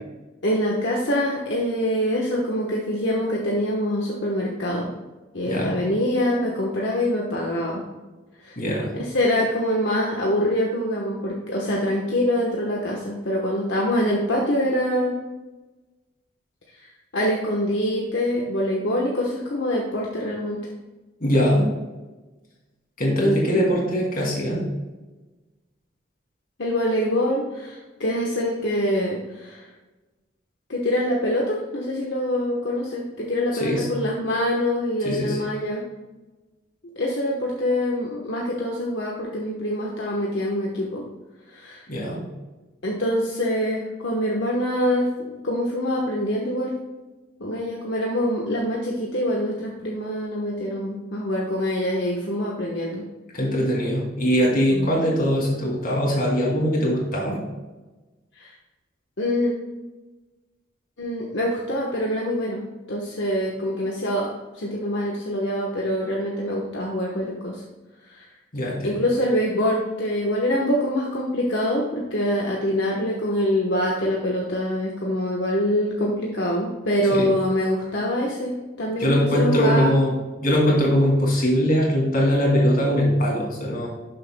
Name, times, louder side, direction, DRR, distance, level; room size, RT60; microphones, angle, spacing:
voice 1, 0.4-4.9 5.3-7.8 8.4-8.5 9.1-15.2 17.1-20.6 23.2-23.3 26.6-29.6 30.7-35.8 37.0-41.0 41.5-41.8 42.8-46.8 47.4-53.0 54.7-54.9 58.4-58.5 59.2-59.5 61.0-62.6 62.9-64.3 64.5-67.6 68.1-68.2 68.8-79.9, left 1 dB, 65° left, -2 dB, 1.1 m, -25 dB
voice 2, 5.5-5.8 8.6-8.9 21.2-21.7 23.0-24.6 33.5-33.9 35.0-35.4 41.9-42.2 53.3-57.4 68.5-69.0 77.1-77.3 79.0-80.1 80.4-83.9, equal, 45° left, -2 dB, 2.6 m, -21 dB
11.5 x 7.4 x 2.2 m, 1.2 s
head